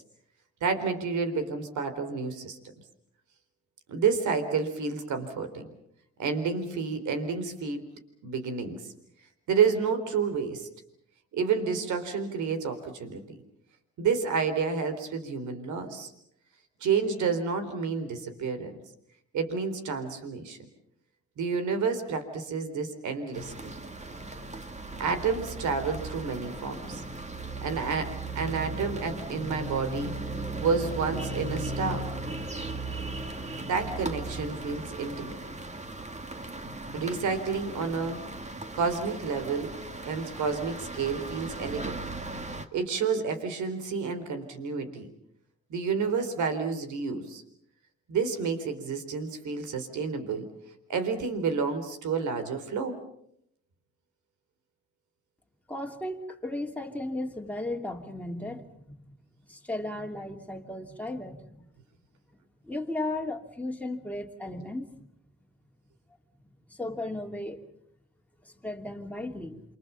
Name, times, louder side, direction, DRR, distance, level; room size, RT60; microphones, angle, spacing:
voice 1, 0.6-2.6 3.9-5.7 6.2-7.9 8.2-8.8 9.5-10.7 11.3-13.2 14.0-16.1 16.8-18.7 19.3-20.6 21.4-23.7 25.0-27.0 27.6-30.1 30.6-32.1 33.7-35.4 36.9-38.2 38.7-39.7 40.0-42.0 42.7-45.1 45.7-47.4 48.1-50.5 50.9-53.0, right 5 dB, 75° right, 9 dB, 4.0 m, -30 dB
sound 1, 23.3-42.7, right 2 dB, 25° right, 2.2 m, -37 dB
voice 2, 55.7-59.1 59.5-61.7 62.6-65.1 66.7-67.6 68.4-69.6, left 1 dB, 5° left, 2 dB, 3.0 m, -35 dB
28.5 x 26.5 x 5.8 m, 0.72 s
cardioid pair, 90°, 30 cm